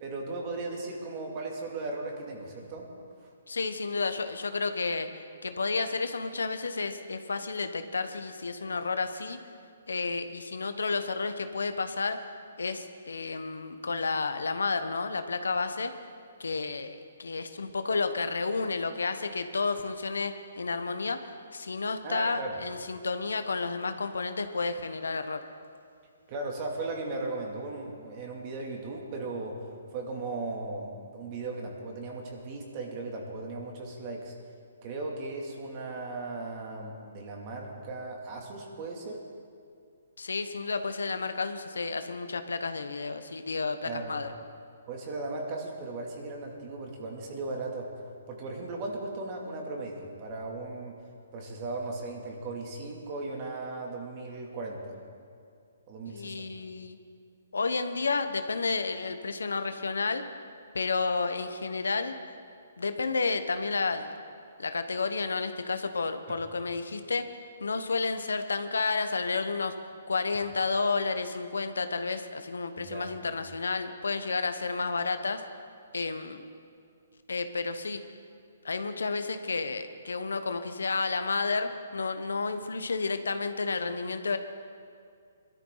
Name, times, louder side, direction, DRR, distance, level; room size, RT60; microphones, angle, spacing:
voice 1, 0.0-2.9 3.2-3.3 22.0-22.6 26.3-34.3 34.8-39.2 43.8-44.2 44.9-47.9 48.3-51.0 51.3-55.0 55.9-56.5 66.3-66.4 72.8-73.2, right 2 dB, 35° right, 0 dB, 2.6 m, -37 dB
voice 2, 3.5-9.4 9.9-12.2 12.6-15.9 16.4-25.4 40.2-44.3 56.1-57.0 57.5-60.2 60.7-62.2 62.8-64.1 64.6-67.3 67.6-69.7 70.1-75.4 75.9-76.4 77.3-78.0 78.6-84.4, left 4 dB, 85° left, 9 dB, 1.0 m, -31 dB
21.0 x 13.0 x 3.9 m, 2.3 s
hypercardioid pair, 145°, 0 cm